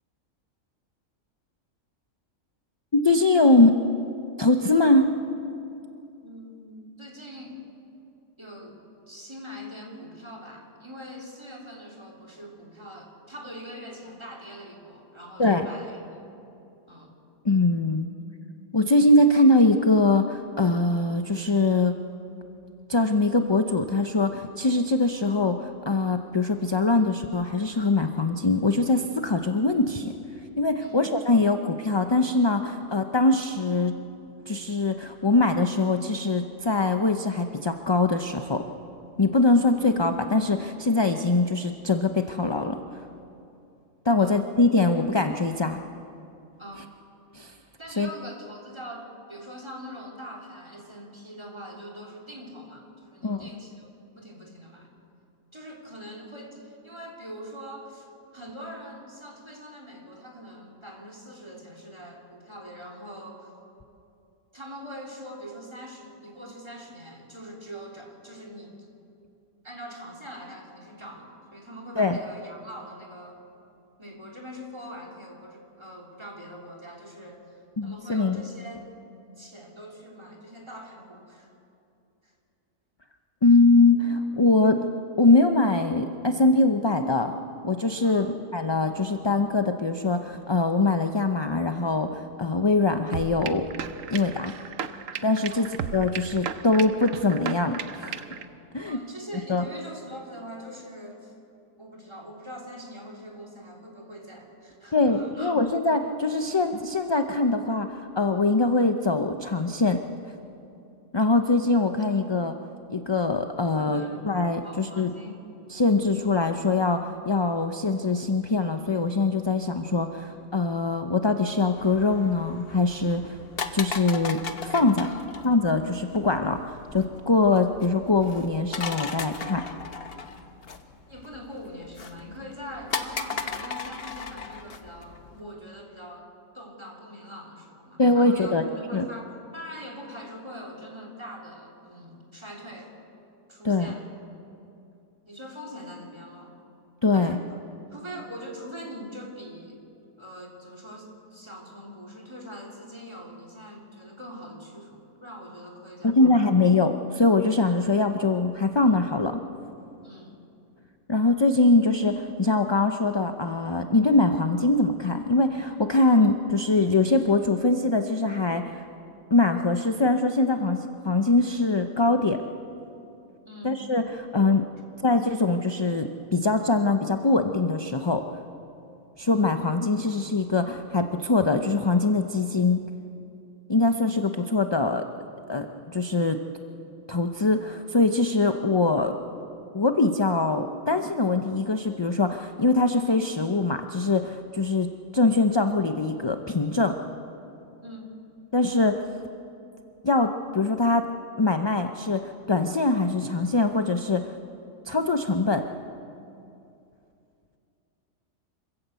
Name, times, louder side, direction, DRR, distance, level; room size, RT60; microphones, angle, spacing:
voice 1, 2.9-3.7 4.4-5.1 15.4-15.7 17.4-18.1 18.7-21.9 22.9-30.1 30.6-33.9 34.5-38.6 39.2-42.8 44.0-45.8 47.3-47.5 48.0-48.1 53.2-53.5 72.0-72.2 77.8-78.4 83.4-84.9 85.2-87.3 87.6-93.6 94.1-94.5 95.2-95.7 95.9-98.2 98.7-99.0 99.5-99.6 104.9-110.0 111.1-112.6 112.9-115.1 115.7-123.4 123.7-125.1 125.4-129.6 138.0-138.6 138.9-139.0 143.6-143.9 147.0-147.4 156.0-159.4 161.1-168.8 169.3-172.4 173.6-174.7 175.0-178.2 179.2-182.8 183.7-185.0 185.5-186.4 187.1-189.1 189.7-197.0 198.5-199.0 200.0-201.1 201.4-204.3 204.9-205.7, left 3 dB, 30° left, 6 dB, 0.5 m, -22 dB
voice 2, 6.2-7.6 8.4-8.8 9.1-16.0 16.9-17.1 30.8-31.1 44.2-44.5 46.6-46.9 47.8-54.9 55.5-63.5 64.5-68.9 69.6-73.4 74.0-78.9 79.4-81.5 82.2-82.3 88.0-88.3 95.5-95.7 98.8-101.3 101.8-105.5 113.6-114.2 114.6-115.5 125.0-125.3 131.0-136.3 136.5-142.9 143.5-144.1 145.3-146.6 147.1-147.5 147.9-149.9 150.2-156.5 160.0-160.4 173.4-173.9 197.8-198.2, equal, 20° right, 0 dB, 3.2 m, -42 dB
sound 1, 93.1-98.4, right 8 dB, 75° right, 1.2 m, -35 dB
sound 2, 121.8-135.4, left 5 dB, 50° left, 1.2 m, -37 dB
26.0 x 14.5 x 8.1 m, 2.6 s
omnidirectional pair, 1.4 m